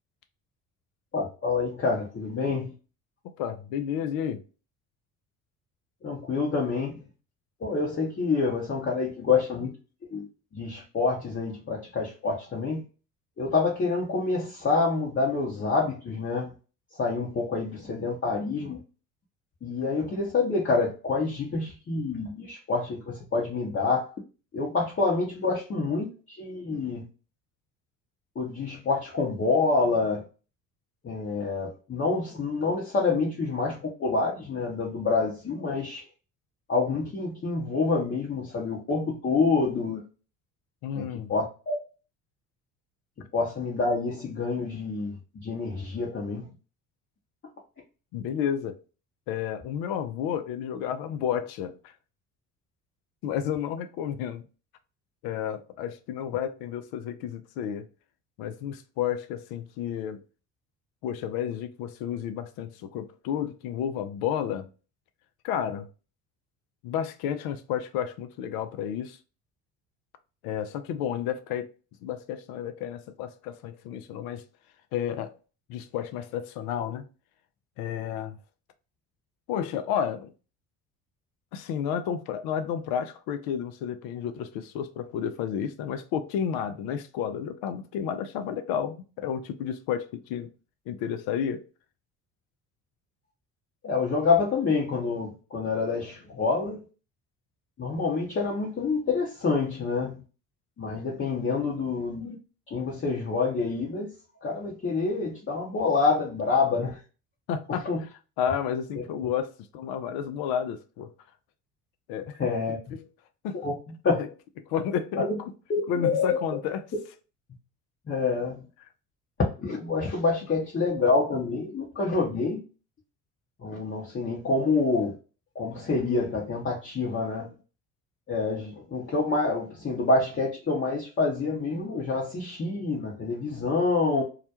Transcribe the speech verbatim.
Opa, fala aí, cara, tudo bem? Opa, beleza, e aí? Tranquilo também. Pô, eu sei que você é um cara aí que gosta muito de, de esportes aí, de praticar esportes também. Eu tava querendo começar a mudar meus hábitos, né? Sair um pouco aí do sedentarismo. E aí eu queria saber, cara, quais dicas que, de esporte aí que você pode me dar. Eu particularmente gosto muito de, de esportes com bola, não, não necessariamente os mais populares, né, do do Brasil, mas algum que, que envolva mesmo, sabe, o corpo todo, né, que Hum, possa, que possa me dar aí esse ganho de, de energia também. beleza. É, o meu avô, ele jogava bocha, mas eu não recomendo. É, acho que não vai atender os seus requisitos aí. Mas um esporte que, assim, que, poxa, vai exigir que você use bastante o seu corpo todo, que envolva bola. Cara, basquete é um esporte que eu acho muito legal para isso. É, só que, bom, ele deve cair, o basquete também vai cair nessa classificação aí que você mencionou, mas é, de esporte mais tradicional, né? É, poxa, olha. Assim, não é tão, pra- não é tão prático porque você depende de outras pessoas para poder fazer isso, né? Mas, pô, queimado na escola, eu jogava muito queimado, eu achava legal. É um tipo de esporte que te interessaria? É, eu jogava também quando, quando era da escola. Normalmente era muito interessante, né? Mas dependendo do quem você jogue aí, mas o cara vai querer te dar uma bolada braba, né? Ah, mas assim que eu gosto de tomar várias boladas, pô. É. É, pô, Quando, quando isso acontece. é, eu acho o basquete legal também. Nunca joguei, então não sei nem como, como seria a tentativa, né? O que eu mais, assim, do basquete que eu mais fazia mesmo, eu já assisti na televisão,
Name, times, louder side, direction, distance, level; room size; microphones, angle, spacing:
voice 1, 1.1-2.7 6.0-7.0 7.6-9.7 10.1-10.3 10.5-12.8 13.4-16.5 16.9-18.8 19.6-24.1 24.5-27.1 28.4-30.2 31.0-36.1 36.7-40.0 40.9-41.8 43.3-46.5 93.8-96.8 97.8-100.2 100.8-102.4 102.7-104.1 104.4-107.0 107.8-108.0 108.9-109.0 112.4-112.8 113.6-114.2 115.1-115.4 115.7-116.4 118.1-118.6 119.6-122.6 123.6-125.1 125.5-127.5 128.3-134.2, left 4 dB, 30° left, 0.8 m, -27 dB
voice 2, 3.4-4.4 40.8-41.3 48.1-48.8 49.3-51.9 53.2-54.4 55.2-57.9 58.4-60.2 61.0-64.7 65.4-65.9 66.8-69.2 70.4-71.7 72.0-74.4 74.9-75.3 75.7-77.1 77.8-78.4 79.5-80.3 81.5-90.5 90.9-91.6 107.5-107.8 108.4-111.1 112.1-112.4 112.9-113.0 113.4-113.6 114.2-114.3 114.7-115.2 115.9-116.8, left 8 dB, 65° left, 0.5 m, -31 dB
2.4 x 2.1 x 2.8 m
hypercardioid pair, 55°, 40 cm